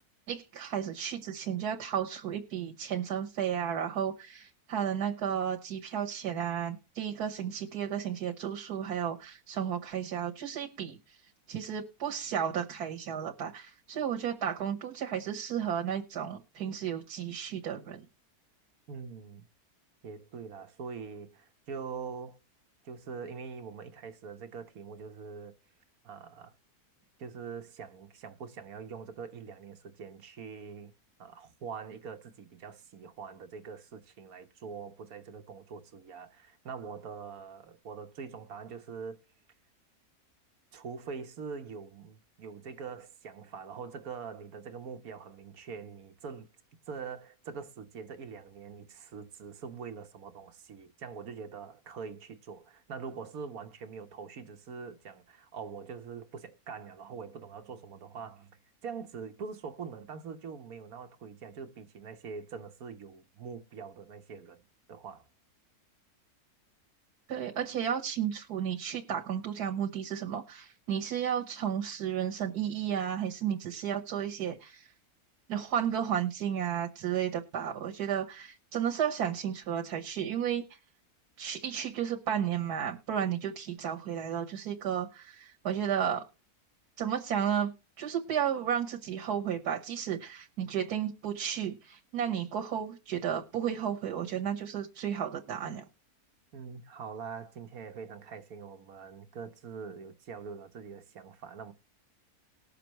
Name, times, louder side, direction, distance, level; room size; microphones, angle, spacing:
voice 1, 0.3-11.2 11.5-18.1 67.3-74.9 75.5-80.8 81.4-86.3 87.0-87.7 88.0-95.9, right 9 dB, 80° right, 1.6 m, -33 dB
voice 2, 18.9-19.5 20.0-22.4 22.8-25.5 26.0-26.5 27.2-30.9 31.2-39.2 40.7-46.5 46.9-58.5 58.8-64.6 64.9-65.2 96.5-101.7, right 5 dB, 65° right, 1.4 m, -43 dB
19.5 x 6.7 x 3.0 m
omnidirectional pair, 1.6 m